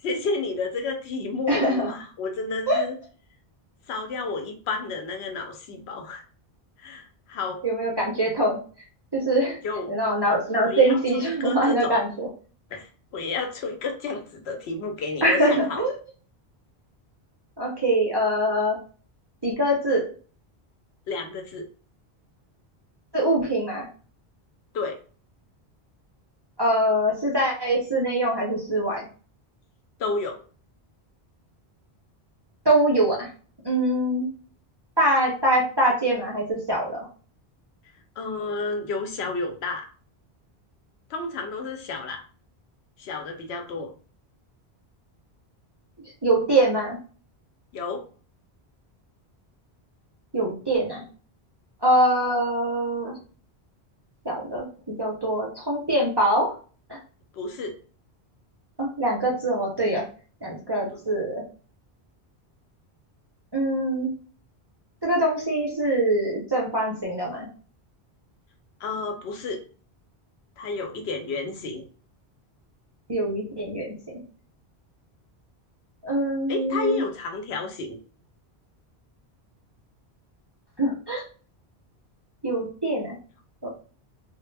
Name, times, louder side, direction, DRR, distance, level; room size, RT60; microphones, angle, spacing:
voice 1, 0.0-3.0 3.9-6.2 6.8-7.6 9.6-9.9 10.6-12.0 12.7-15.9 21.1-21.7 24.7-25.0 30.0-30.4 38.2-39.9 41.1-42.2 43.0-43.9 47.7-48.1 57.3-57.7 60.9-61.0 68.8-69.6 70.6-71.8 76.5-78.0, left 3 dB, 75° left, 3 dB, 0.8 m, -31 dB
voice 2, 1.5-1.9 2.7-2.8 7.6-8.6 9.1-9.6 9.9-12.3 15.2-15.9 17.6-18.8 19.4-20.1 23.1-23.9 26.6-29.0 32.6-33.3 33.6-34.3 35.0-37.0 46.2-47.0 50.3-51.0 51.8-53.2 54.2-54.7 55.0-56.5 56.9-57.0 58.8-60.0 60.4-61.4 63.5-64.1 65.0-67.5 73.1-73.9 76.0-77.0 80.8-81.2 82.4-83.2 83.6-83.7, right 1 dB, 35° right, -3 dB, 0.4 m, -23 dB
2.1 x 2.0 x 3.2 m, 0.40 s
omnidirectional pair, 1.1 m